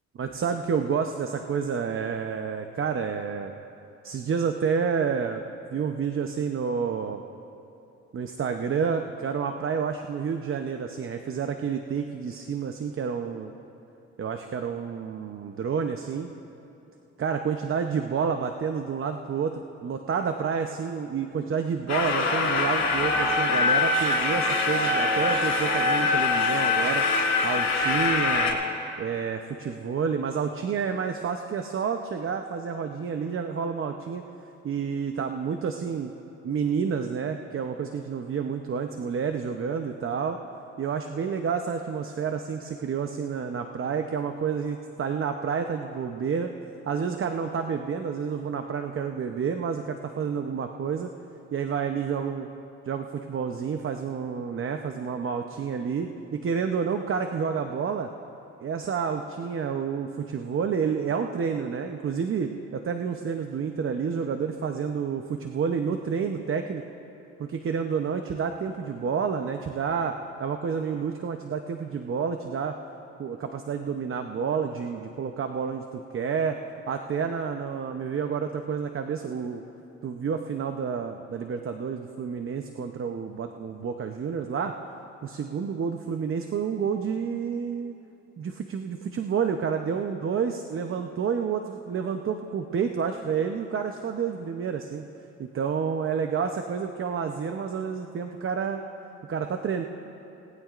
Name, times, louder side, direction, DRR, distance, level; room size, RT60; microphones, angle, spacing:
voice 1, 0.2-3.5 4.0-5.4 5.7-7.2 8.1-13.5 14.2-16.3 17.2-27.1 27.4-28.6 29.0-34.2 34.6-36.1 36.4-40.4 40.8-46.5 46.9-51.1 51.5-52.5 52.9-58.1 58.6-66.8 67.4-70.1 70.4-72.7 73.2-76.6 76.9-79.6 80.0-84.7 85.2-87.9 88.4-95.0 95.4-98.8 99.3-99.9, right 6 dB, 45° right, 5 dB, 0.8 m, -29 dB
sound 1, 21.9-28.5, left 3 dB, 65° left, 3.8 m, -24 dB
28.5 x 19.5 x 2.5 m, 2.8 s
cardioid pair, 90°, 30 cm